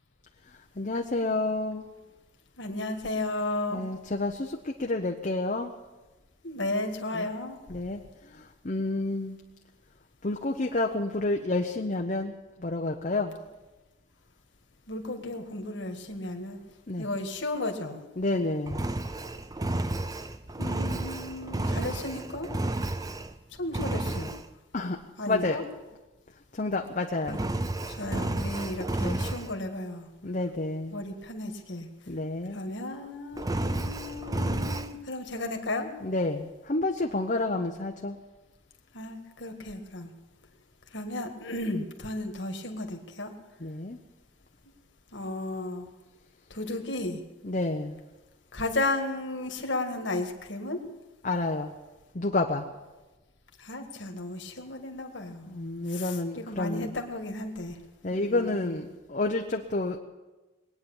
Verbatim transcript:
안녕하세요. 안녕하세요. 네, 제가 수수께끼를 낼게요. 네, 좋아요. 네, 음, 물고기가 공부를 열심히 하면 뭐라고 할까요? 물고기가 공부를 열심히 하면 네. 이거 쉬운 거죠? 네네. 잘했으니까 참 잘했어요. 맞아요. 정답 맞아요. 좋아요. 우리 이렇게 쉬운 걸 해봐요. 네네. 머리 편해지게. 네. 그러면 그럼 제가 낼까요? 네. 한 번씩 번갈아 가면서 하죠. 아, 그렇게 해요, 그럼. 그러면 저는 더 쉬운 거 낼게요. 네. 어, 도둑이 네. 가장 싫어하는 아이스크림은? 알아요. 누가 봐? 아, 제가 너무 쉬운 거 냈나 봐요. 음, 이거는 이거 그러면... 많이 했던 거긴 한데. 네, 이거는 어릴 적도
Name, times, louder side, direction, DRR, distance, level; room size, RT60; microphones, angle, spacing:
voice 1, 0.5-1.9 3.7-5.7 7.1-7.3 7.7-9.4 10.2-13.4 16.9-17.1 18.2-18.8 24.7-25.0 25.3-25.6 26.5-27.4 30.2-30.9 32.1-32.6 36.0-38.2 43.6-44.0 47.4-48.0 51.2-51.7 52.1-52.7 55.5-56.9 58.0-60.0, left 2 dB, 40° left, 2 dB, 0.8 m, -29 dB
voice 2, 2.6-3.9 6.4-7.6 14.9-16.6 17.0-18.0 20.6-22.5 23.6-24.3 25.2-25.6 27.3-27.4 27.9-30.1 30.9-31.9 32.5-35.9 38.9-40.1 40.9-43.3 45.1-45.9 46.5-47.2 48.5-50.8 53.6-55.5 55.9-57.8 58.1-58.8, left 2 dB, 60° left, 4 dB, 1.8 m, -34 dB
Engine, 18.7-23.4 23.7-24.5 27.3-29.5 33.3-34.9, right 2 dB, 20° right, 0.5 m, -31 dB
21.0 x 9.4 x 7.2 m, 1.1 s
head